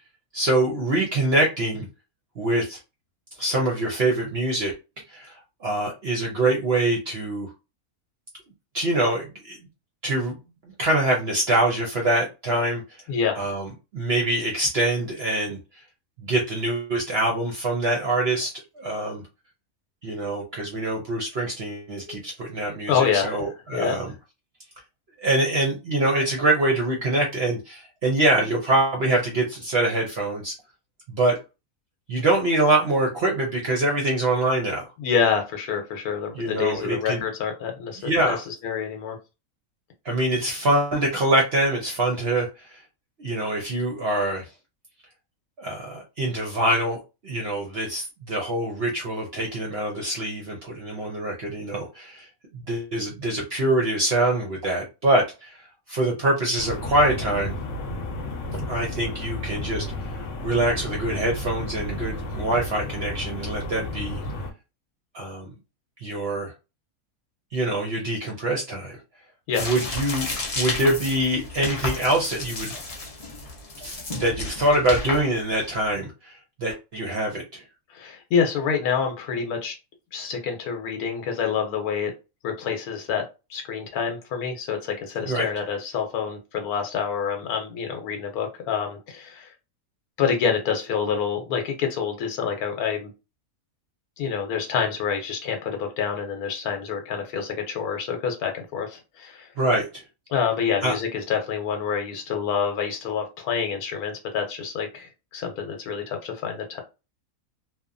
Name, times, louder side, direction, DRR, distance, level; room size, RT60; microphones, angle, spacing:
voice 1, 0.3-1.9 2.4-2.8 3.4-4.7 5.1-7.5 8.7-9.6 10.0-10.3 10.8-13.0 13.4-15.6 16.2-19.2 20.0-24.1 25.2-30.5 31.1-31.4 32.1-34.8 36.3-37.2 38.0-38.4 40.0-42.8 43.2-44.5 45.6-52.3 52.5-55.6 55.9-57.5 58.5-64.2 65.1-65.5 66.0-66.5 67.5-69.0 69.6-70.3 70.6-72.8 73.8-77.6 85.2-85.5 99.6-100.0 100.8-101.0, right 1 dB, 55° right, 0 dB, 0.7 m, -24 dB
voice 2, 13.1-13.4 22.1-22.2 22.9-23.4 23.7-23.9 35.0-39.2 69.5-69.6 77.9-79.7 80.1-82.1 82.4-83.2 83.5-89.5 90.2-93.1 94.2-99.5 100.3-106.8, left 6 dB, 85° left, 4 dB, 1.1 m, -27 dB
sound 1, 56.6-64.5, left 1 dB, 65° left, 1.0 m, -32 dB
sound 2, 69.5-75.9, left 2 dB, 40° left, 0.5 m, -32 dB
2.8 x 2.2 x 2.5 m, 0.28 s
omnidirectional pair, 1.6 m